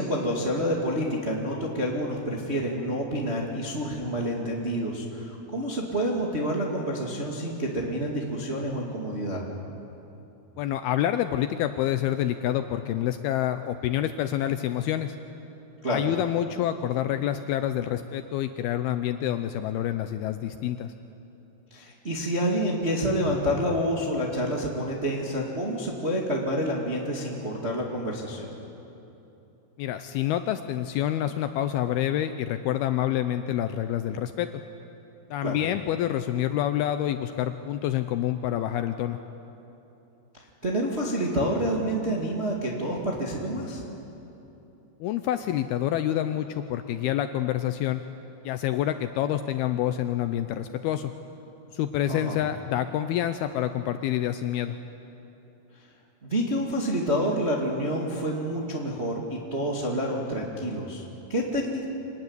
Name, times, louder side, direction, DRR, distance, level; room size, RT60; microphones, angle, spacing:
voice 1, 0.0-9.4 15.8-16.0 21.7-28.5 35.4-35.5 40.6-43.8 52.1-52.4 56.2-61.9, equal, 25° right, -2 dB, 1.3 m, -28 dB
voice 2, 10.6-15.1 15.9-20.9 29.8-34.6 35.3-39.2 45.0-48.0 48.4-51.1 51.7-54.8, left 11 dB, 80° left, 9 dB, 2.3 m, -27 dB
26.0 x 19.0 x 9.7 m, 3.0 s
omnidirectional pair, 5.1 m